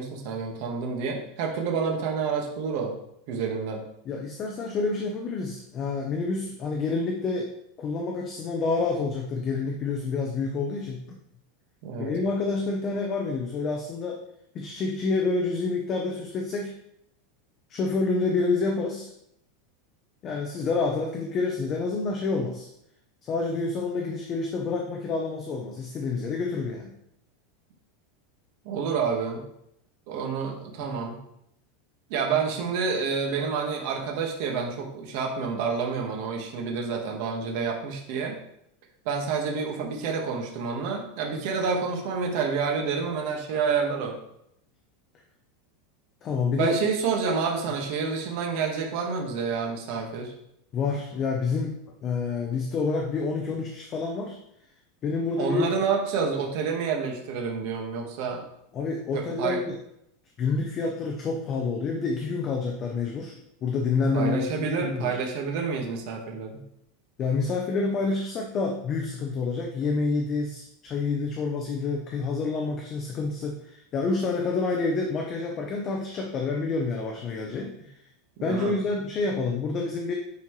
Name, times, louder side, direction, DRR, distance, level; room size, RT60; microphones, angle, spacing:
voice 1, 0.0-2.9 3.3-3.8 11.8-12.1 28.6-29.4 30.1-31.2 32.1-38.4 39.0-44.2 46.6-50.3 55.4-58.4 59.1-59.6 64.1-66.6 78.4-78.8, right 5 dB, 50° right, 1 dB, 1.5 m, -28 dB
voice 2, 4.0-7.5 7.8-11.1 12.0-14.2 14.5-16.7 17.7-19.1 20.2-22.7 23.2-26.9 46.2-46.8 50.7-54.4 55.0-55.7 58.7-59.8 60.4-63.3 63.6-65.2 67.2-77.9 78.4-80.1, left 4 dB, 25° left, 1 dB, 0.7 m, -28 dB
9.7 x 4.4 x 3.1 m, 0.77 s
supercardioid pair, 170°, 0 cm